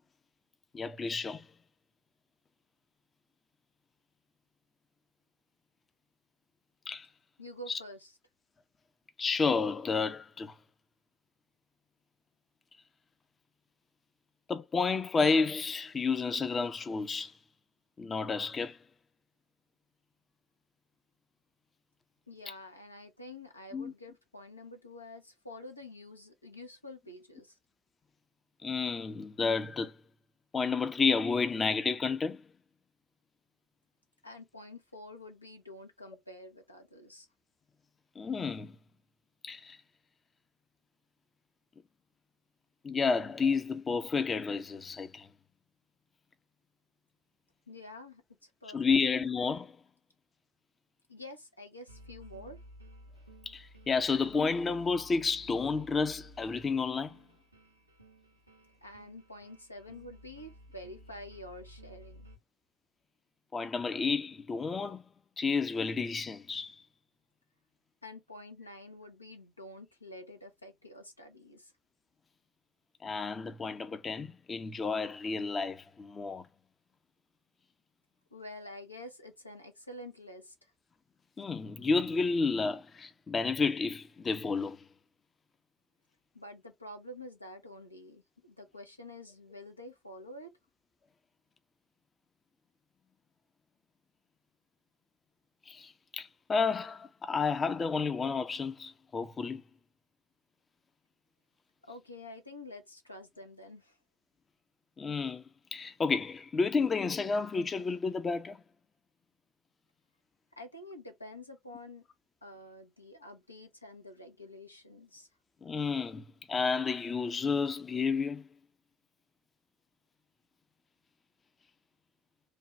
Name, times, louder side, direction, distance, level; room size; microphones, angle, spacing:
voice 1, 0.7-1.5 6.9-7.1 9.2-10.5 14.5-17.3 18.0-18.8 23.7-23.9 28.6-29.9 30.5-32.4 38.2-38.8 39.4-39.8 42.8-45.3 48.7-49.8 53.5-57.2 63.5-65.0 65.4-66.7 73.0-76.5 81.4-84.8 95.7-99.6 105.0-105.4 105.7-108.6 115.6-118.5, left 4 dB, 30° left, 0.5 m, -31 dB
voice 2, 7.4-8.1 22.3-27.6 34.2-37.3 47.7-49.0 51.1-52.6 58.8-62.3 68.0-71.7 78.3-80.7 86.3-90.6 101.8-104.0 110.6-112.1 112.4-115.3, left 1 dB, 85° left, 0.5 m, -48 dB
sound 1, 51.9-62.4, equal, 85° right, 0.6 m, -55 dB
3.4 x 2.3 x 3.8 m
figure-of-eight pair, 60°, 0 cm